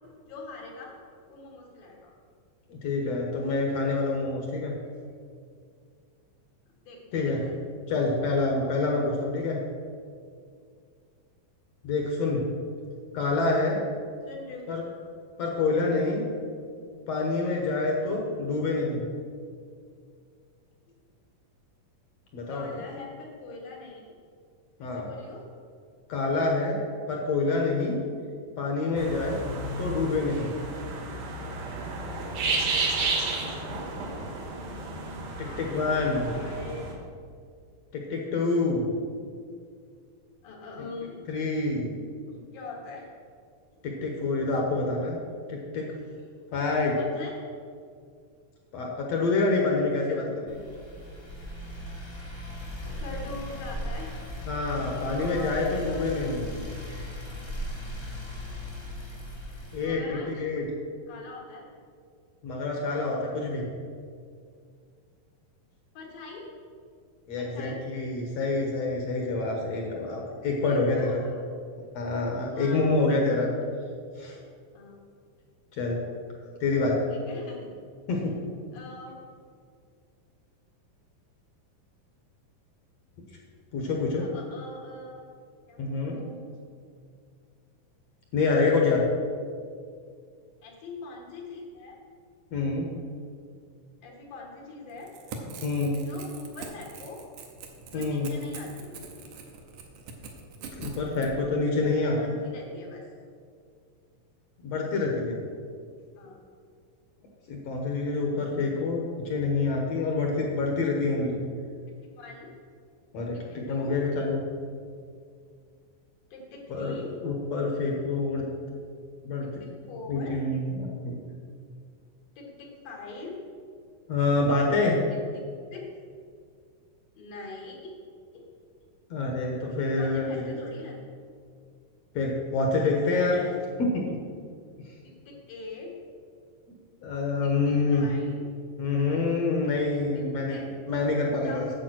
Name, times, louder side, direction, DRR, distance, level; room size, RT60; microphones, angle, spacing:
voice 1, 0.3-1.0 1.3-2.1 6.9-7.7 14.2-14.8 15.6-15.9 22.5-24.1 24.8-25.4 34.5-37.2 40.4-41.2 42.3-43.1 47.0-47.4 52.8-54.2 55.2-56.5 59.8-60.4 61.1-61.7 66.0-66.5 67.4-67.8 70.7-71.4 72.5-72.8 74.7-75.0 77.1-77.8 78.2-78.4 78.7-79.2 84.2-85.3 85.7-86.5 90.6-92.0 94.0-95.1 96.0-97.2 97.9-99.0 102.1-103.1 106.2-106.5 108.3-108.7 112.1-112.5 113.3-114.0 116.3-117.2 119.4-120.4 122.4-123.4 125.1-125.4 125.7-125.8 127.2-127.9 128.3-128.4 130.0-131.0 132.8-133.6 135.0-135.9 137.4-138.5 139.9-140.8 141.1-141.6, left 3 dB, 85° left, -1 dB, 3.5 m, -43 dB
voice 2, 2.7-4.7 7.1-7.4 7.9-9.6 11.8-12.4 13.1-13.8 14.7-14.8 15.4-16.2 17.1-19.1 22.3-22.8 24.8-25.1 26.1-26.8 27.1-28.0 28.6-29.4 29.8-30.5 35.6-36.3 37.9-38.9 41.3-41.9 43.8-45.2 45.5-45.9 46.5-46.9 48.7-50.6 54.5-56.6 59.7-60.6 62.4-63.6 67.3-71.2 72.0-73.5 74.2-74.4 75.7-76.0 76.6-77.0 78.1-78.3 83.7-84.2 85.8-86.4 88.3-89.1 92.5-92.9 95.6-95.9 97.9-98.3 100.8-102.2 104.6-105.4 107.5-109.0 109.3-111.4 113.1-114.4 116.7-118.5 119.2-119.6 120.1-120.8 121.0-121.2 124.1-125.0 129.1-130.4 132.2-133.4 133.8-134.2 134.9-135.0 137.0-138.1 138.8-141.7, left 3 dB, 65° left, 0 dB, 1.8 m, -27 dB
sound 1, 29.0-36.9, right 3 dB, 90° right, 3.3 m, -32 dB
sound 2, 50.5-59.9, left 1 dB, 35° left, 0.4 m, -37 dB
Crackle / Tearing, 94.9-101.3, right 4 dB, 75° right, 2.4 m, -43 dB
9.0 x 7.2 x 6.0 m, 2.2 s
omnidirectional pair, 4.0 m